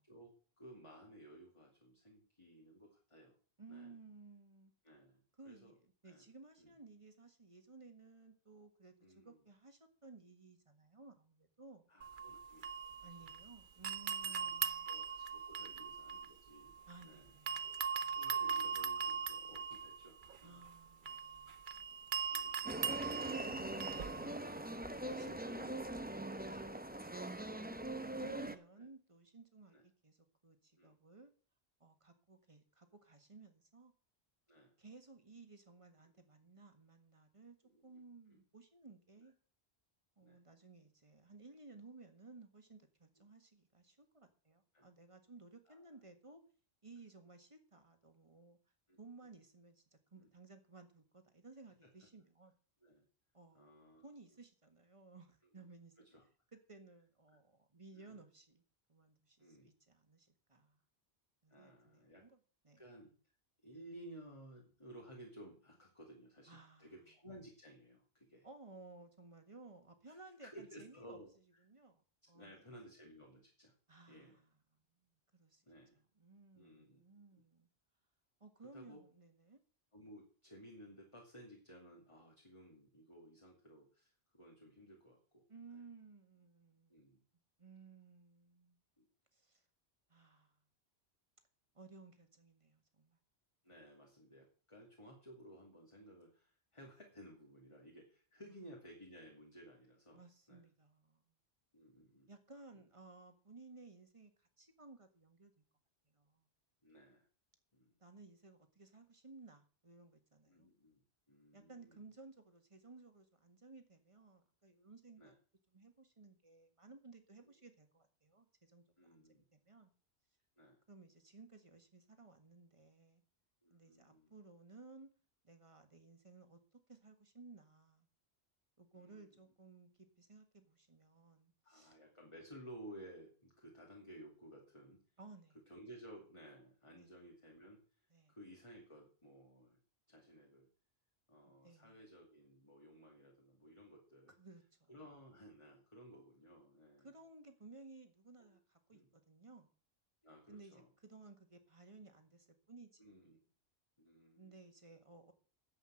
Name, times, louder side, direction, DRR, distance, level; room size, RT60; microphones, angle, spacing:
voice 1, 0.1-3.4 3.7-4.0 4.8-5.7 6.0-6.2 6.6-6.7 9.0-9.4 11.9-13.3 14.2-14.6 14.9-17.3 18.1-20.7 22.3-22.9 28.8-28.9 29.7-29.8 30.8-30.9 34.5-34.7 36.1-36.2 37.6-38.0 38.3-38.4 40.2-40.4 44.7-44.9 45.7-46.0 48.9-49.0 50.2-50.3 51.8-51.9 52.8-53.0 53.5-54.1 55.6-55.7 56.0-56.2 57.9-58.2 59.4-59.7 61.5-62.3 62.8-63.1 63.6-68.5 70.1-71.4 72.2-73.7 74.1-74.4 75.7-76.0 76.5-77.0 78.7-79.0 79.9-85.4 86.9-87.2 89.0-89.1 93.6-100.7 101.7-102.3 106.8-107.3 107.7-107.9 110.4-111.0 111.3-112.1 115.2-115.3 119.0-119.4 120.6-120.8 123.6-124.3 128.9-129.4 131.6-135.0 135.7-137.8 138.3-139.8 140.1-140.7 141.3-144.3 144.9-147.1 148.4-148.6 148.9-149.1 150.2-150.9 153.0-153.4 154.0-154.6, right 1 dB, 30° left, 0 dB, 2.6 m, -57 dB
voice 2, 3.6-4.7 5.4-11.9 13.0-14.9 16.9-18.2 20.4-21.5 21.8-22.4 22.9-25.9 28.0-30.2 30.4-31.3 31.8-33.9 34.8-37.6 37.8-39.3 40.2-46.4 46.8-48.6 49.0-52.5 53.3-53.7 54.0-55.9 56.5-58.6 58.9-60.8 61.4-62.4 62.6-62.8 66.5-66.9 68.4-71.2 71.6-72.0 72.3-72.6 73.9-74.5 75.3-75.6 75.9-77.7 78.4-79.6 85.5-86.9 87.6-88.8 89.3-89.6 90.1-90.6 91.7-93.2 100.1-101.2 102.3-105.6 106.1-106.5 108.0-110.7 111.5-115.3 115.7-118.8 119.5-119.9 120.9-123.2 123.7-125.1 125.4-126.6 126.9-128.0 128.8-129.9 130.2-132.0 135.2-135.6 137.0-137.1 138.1-138.3 141.6-142.0 144.4-144.9 147.0-149.7 150.5-153.3 154.4-155.3, right 3 dB, 30° right, 7 dB, 1.8 m, -58 dB
sound 1, 12.0-13.5 13.8-17.1 17.5-24.3, right 7 dB, 55° right, 0.9 m, -40 dB
sound 2, 22.7-28.6, right 1 dB, 10° right, 0.7 m, -42 dB
11.5 x 8.0 x 7.7 m, 0.40 s
omnidirectional pair, 1.1 m